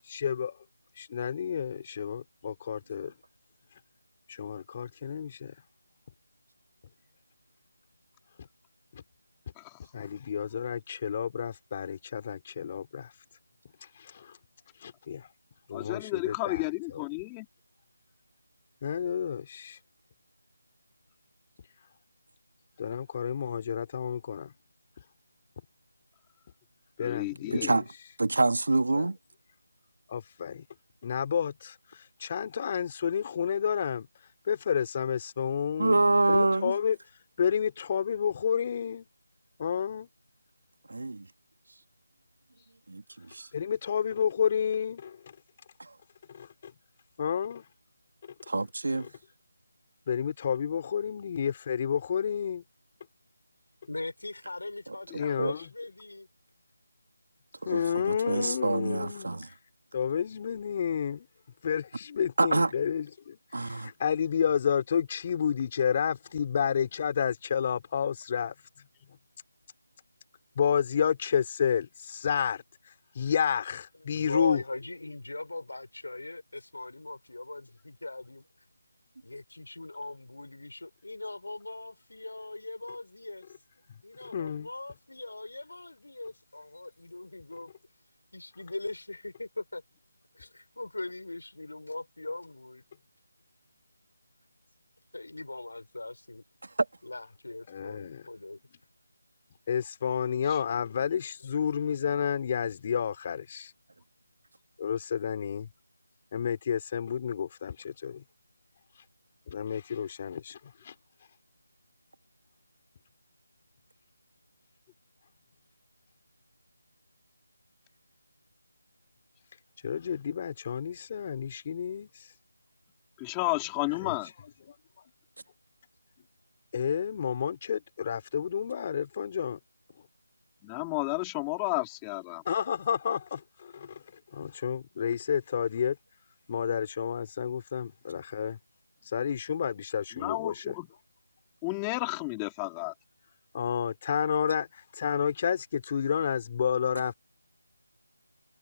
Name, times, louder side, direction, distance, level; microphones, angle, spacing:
voice 1, 0.1-0.6 1.0-3.1 4.3-5.5 8.4-8.5 8.9-9.0 9.9-13.1 14.0-14.4 14.8-15.3 15.7-16.6 16.9-17.0 18.8-19.8 22.8-24.5 27.0-27.8 28.9-29.1 30.1-30.7 31.0-34.1 34.4-36.0 36.3-37.0 37.4-39.1 39.6-40.1 43.5-45.4 46.3-46.7 47.2-47.6 48.9-49.1 50.1-52.6 55.2-55.7 57.7-59.5 59.9-61.3 61.6-68.5 70.6-72.6 73.2-74.6 84.2-84.7 97.7-98.2 99.7-103.7 104.8-105.7 106.3-108.2 109.5-110.9 119.8-122.3 124.0-124.2 126.7-129.6 132.5-134.0 134.3-136.0 136.5-138.6 139.1-140.7 143.5-147.1, left 7 dB, 30° left, 5.3 m, -30 dB
voice 2, 9.6-10.1 15.7-17.5 27.0-27.7 55.1-55.2 123.2-124.3 130.6-132.4 140.2-140.9 141.6-142.9, left 29 dB, 10° left, 2.8 m, -32 dB
voice 3, 27.5-27.8 28.2-29.2 35.8-36.7 40.9-41.1 42.9-43.5 45.8-45.9 48.5-49.1 55.4-55.5 57.7-59.5 62.4-62.7 63.5-63.9 96.8-96.9, right 2 dB, 75° right, 2.5 m, -26 dB
voice 4, 53.9-56.3 74.0-78.4 79.2-83.5 84.0-87.7 88.3-89.8 90.3-92.8 95.1-96.4 97.0-98.6, left 2 dB, 80° left, 6.1 m, -40 dB
figure-of-eight pair, 170°, 0 cm